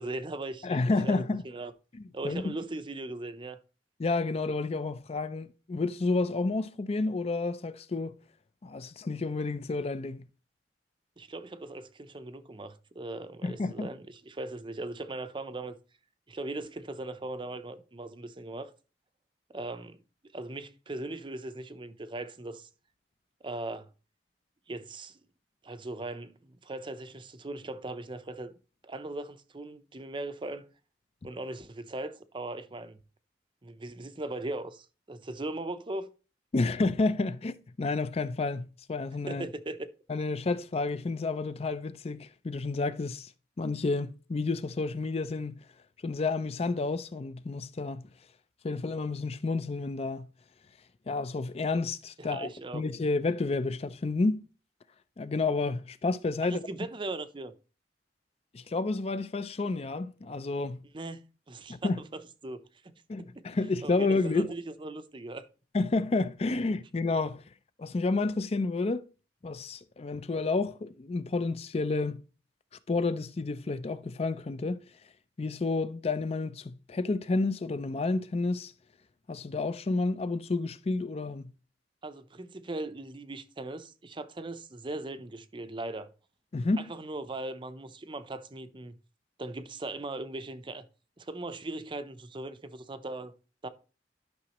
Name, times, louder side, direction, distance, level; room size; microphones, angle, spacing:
voice 1, 0.0-1.7 2.1-3.6 11.2-15.8 16.3-18.7 19.5-20.0 20.3-22.7 23.4-23.9 24.7-25.2 25.6-28.5 28.8-30.6 31.2-33.0 33.6-36.1 39.3-39.9 52.2-52.8 56.4-57.5 60.9-61.2 61.5-63.5 63.8-65.5 82.0-86.1 86.8-89.0 89.4-90.9 91.2-93.3 93.6-93.7, right 2 dB, 30° right, 0.6 m, -39 dB
voice 2, 0.6-1.4 2.0-2.5 4.0-8.2 8.6-10.2 13.4-13.9 36.5-39.5 40.1-43.3 43.6-45.6 46.0-48.1 48.6-50.3 51.1-54.5 55.2-56.6 58.5-60.8 61.7-62.0 63.1-64.5 65.7-67.4 67.8-69.1 69.4-72.2 72.9-74.8 75.4-78.7 79.3-81.5 86.5-86.9, left 3 dB, 35° left, 0.4 m, -30 dB
11.5 x 5.9 x 3.0 m
head